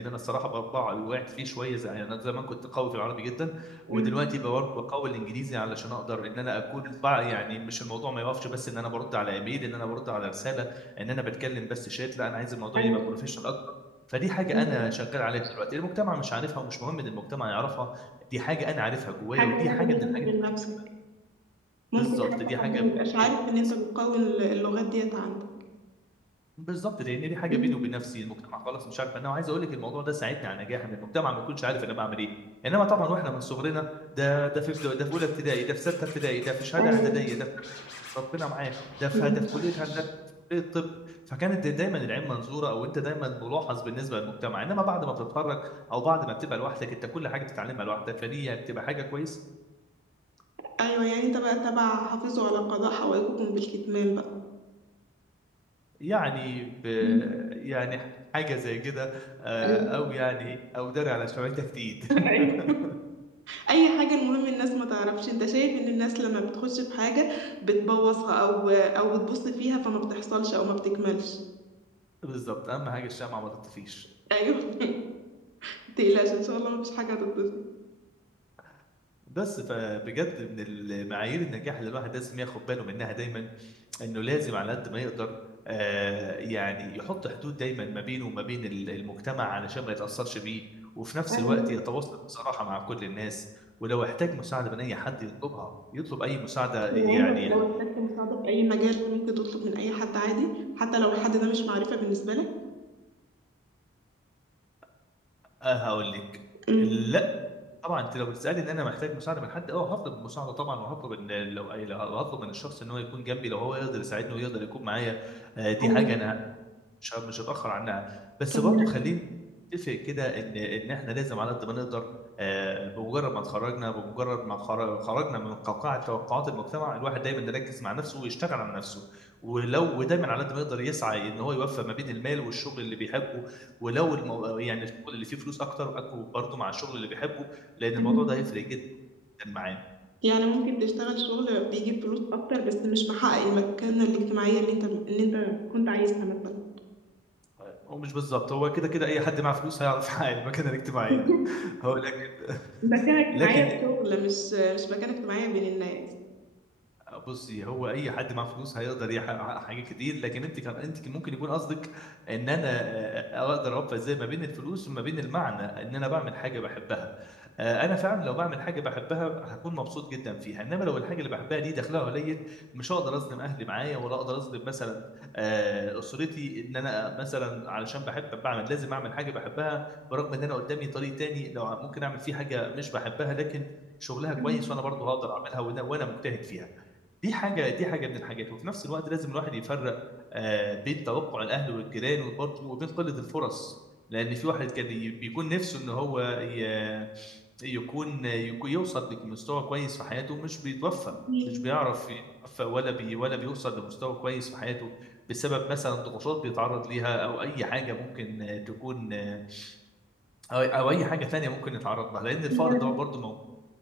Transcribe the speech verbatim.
أنا الصراحة باطبع وقعت فيه شوية ز يعني أنا زمان كنت قوي في العربي جدًا، إمم. ودلوقتي برضه باقوي الإنجليزي علشان أقدر إن أنا أكون ب يعني مش الموضوع ما يقفش بس إن أنا بارُد على إيميل، إن أنا بارُد على رسالة، إن أنا باتكلم بس chat لأ، أنا عايز الموضوع يبقى أيوه. professional أكتر، فدي حاجة أنا اهم. شغال عليها دلوقتي. المجتمع مش عارفها ومش مهم إن المجتمع يعرفها، دي حاجة أنا عارفها جوايا، حاجة ودي لازم حاجة من أنت الحاجات تسجّل اللي نَفْسك. ممكن بالضبط، دي حد ما حاجة يبقاش عارف إن أنت بتقوي ال اللغات ديّة عندك. بالضبط، لإن دي حاجة بيني وبين اهم. نفسي، المجتمع خلاص مش عارف عنها، وعايز أقول لِك الموضوع ده ساعدني على النجاح، إن المجتمع ما يكونش عارف أنا باعمل إيه، إنما طبعًا وإحنا من صغرنا ده ده في ابت ده في أولى ابتدائي، ده في سَتّة ابتدائي، ده في شهادة إعدادية، ده أيوه. في ربنا معاه، ده في ده في كلية اهم. هندسة، في كلية طِب، فكانت دايمًا العين منظورة أو أنت دايمًا مُلاحظ بالنسبة للمجتمع، إنما بعد ما بتتخرّج أو بعد ما بتبقى لوحدك، أنت كل حاجة بتتعلمها لوحدك، فدي بتبقى حاجة كويسة. أيوه، يعني أنت بقى تبع حافظوا على قضاء حوائجكم بالكتمان بقى. يعني ب إمم. يعني حاجة زي كده آآ، أو أيوه. يعني أو داري على شويتك تقيل. أيوه. أي حاجة المهم الناس ما تعرفش، أنت شايف إن الناس لمّا بتخش في حاجة بتبوّظها أو أو بتبُص فيها فما بتحصلش أو ما بتكملش. بالضبط، أهم حاجة الشمعة ما تطفيش. أيوه. ما تقلقش إن شاء الله ما فيش حاجة هتطفي. بس، فبجد من ال معايير النجاح اللي الواحد لازم ياخد باله منها دايمًا، إنه لازم على قد ما يقدر آآ، يعني يحط حدود دايمًا ما بينه وما بين ال المجتمع علشان ما يتأثّرش بيه، وفي نفس الوقت أيوه. يتواصل بصراحة مع كل الناس، ولو احتاج مساعدة من أي حد يطلبها، يطلب أي مساعدة يعني لو احتجت مساعدة في أي مجال ممكن تطلب من أي حد عادي، حتى لو الحد ده مش معرفة بالنسبة لك؟ آآ هاقول لِك، إمم. لأ، طبعًا أنتِ لو بتسألي إن أنا محتاج مساعدة من حد، آه هاطلب المساعدة طبعًا، وهاطلب إن لو أي هاطلب من الشخص إن هو يكون جنبي، لو هو يقدر يساعدني ويقدر يكون معايا، آآ دي حاجة أيوه. أنا مش ه مش هاتأخر عنها، بس برضه تمام. خلّينا نتفق كده إن إن إحنا لازم على قد ما نقدر آآ، بمجرد ما اتخرجنا، بمجرد ما خر خرجنا من قوقعة توقعات المجتمع، الواحد دايمًا يركّز مع نفسه ويشتغل على نفسه، ولو ودايمًا على قد ما يقدر يسعى إن هو يوفّق ما بين المال والشغل اللي بيحبه، ولو المو يعني الشغل اللي فيه فلوس أكتر أكو برضه مع الشغل اللي بيحبه، لأن الموضوع ده اهم. هيفرق جدًا معاه. يعني ممكن تشتغل شغل بيجيب فلوس أكتر، بس مش محقق المكانة الاجتماعية اللي أنت اللي أنت كنت عايزها مثلًا. هو مش بالضبط، هو كده، كده أي حد معاه فلوس هيعرف يحقق المكانة الاجتماعية، هو لكن مكانة اجتماعية في لكن شغل مش مش مكانة اجتماعية بين الناس. أ بُصّي، هو أي حد معاه فلوس هيقدر يحقق حاجات كتير، لكن أنتِ كان أنتِ كان ممكن يكون قصدِك إن أنا آآ أقدر أوفّق إزاي ما بين الفلوس وما بين المعنى، إن أنا باعمل حاجة باحبها. آآ أنا فعلًا لو باعمل حاجة باحبها هاكون مبسوط جدًا فيها، إنما لو الحاجة اللي باحبها دي دخلها قليل، مش هاقدر أظلم أهلي معايا ولا أقدر أظلم مثلًا آآ أسرتي، إن أنا مثلًا علشان باحب باعمل لازم أعمل حاجة باحبها، برغم إن أنا قدّامي طريق تاني لو ممكن أعمل فيه حاجة مش باحبها، لكن شغلها كويس وأنا اهم. برضه هاقدر أعملها وأنا وأنا مجتهد فيها. دي حاجة دي حاجة من الحاجات، وفي نفس الوقت لازم الواحد يفرّق آآ بين توقُّع الأهل والجيران وبرضه وبين قِلّة الفُرَص، لإن في واحد كان ي بيكون نِفْسه إن هو ي يكون يك يوصل لمستوى كويس في حياته ومش بيتوفّق، مش أكيد. بيعرف يتوفّق ولا بي ولا بيوصل لمستوى كويس في حياته، بسبب مثلًا ضغوطات بيتعرّض ليها أو أي حاجة ممكن تكون أو أو أي حاجة تانية ممكن يتعرّض لها، لإن الفقر ده برضه موجود.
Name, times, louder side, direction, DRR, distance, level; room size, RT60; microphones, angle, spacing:
voice 1, 0.0-13.5 14.1-20.3 22.0-22.9 26.6-32.3 32.6-33.8 34.2-37.4 38.3-38.7 39.0-40.0 40.5-49.4 56.0-62.5 72.2-74.1 78.6-78.7 79.3-83.7 84.0-85.3 85.7-90.6 91.0-93.4 93.8-97.6 105.6-106.2 106.8-107.2 107.8-116.3 117.0-119.2 119.7-122.1 122.4-138.6 139.4-139.8 147.6-152.7 153.0-153.1 153.3-153.7 157.1-175.0 175.3-183.7 184.0-186.7 187.2-190.0 190.3-193.7 194.1-201.1 201.4-204.9 205.3-209.7 210.5-213.4, equal, ahead, 4 dB, 0.5 m, -32 dB
voice 2, 19.3-20.5 21.9-22.2 22.6-25.4 27.5-27.7 36.8-37.3 39.1-39.3 50.8-54.1 57.0-57.3 59.6-59.8 62.1-62.7 63.5-71.4 74.3-74.9 75.6-77.5 91.3-91.6 96.9-100.5 100.8-102.4 106.7-106.9 115.8-116.1 118.5-118.9 138.0-138.2 140.2-142.2 142.5-146.6 151.1-151.4 152.8-156.1 184.4-184.6 201.3-201.5 212.5-212.8, right 2 dB, 70° right, 6 dB, 0.9 m, -26 dB
Scratching (performance technique), 34.7-35.6 35.8-36.6 36.9-37.0 37.3-39.2 39.5-40.0, left 3 dB, 60° left, 1.2 m, -44 dB
8.5 x 7.4 x 4.3 m, 1.2 s
head